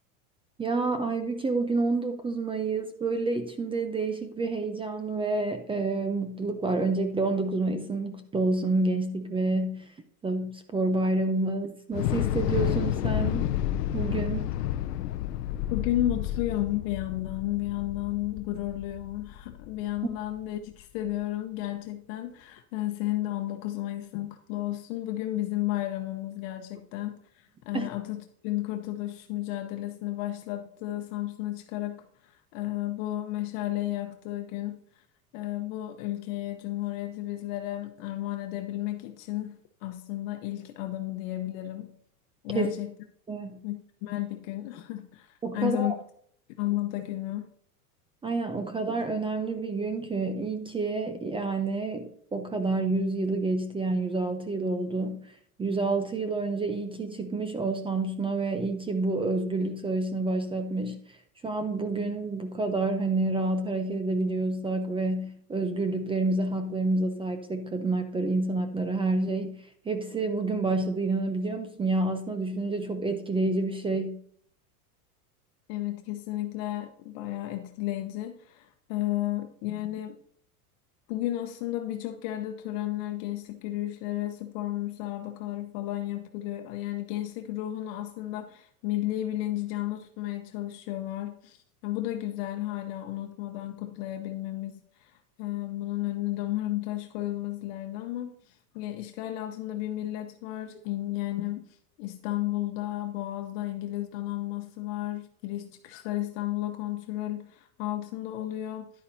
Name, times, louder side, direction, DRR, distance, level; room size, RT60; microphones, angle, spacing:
voice 1, 0.6-9.9 10.2-13.5 13.9-14.5 27.7-27.9 42.5-42.7 43.3-43.6 45.4-46.0 48.2-55.3 55.6-61.0 61.4-74.2, right 3 dB, 10° right, 8 dB, 0.5 m, -28 dB
Thunder / Explosion, 11.9-20.1, left 13 dB, 90° left, 0.6 m, -30 dB
voice 2, 15.7-34.8 35.3-41.9 42.4-42.9 43.6-45.9 46.6-47.5 75.7-80.2 81.1-101.7 102.0-108.9, left 14 dB, 55° left, 5 dB, 1.0 m, -33 dB
10.5 x 9.4 x 2.7 m, 0.63 s
supercardioid pair, 125°, 46 cm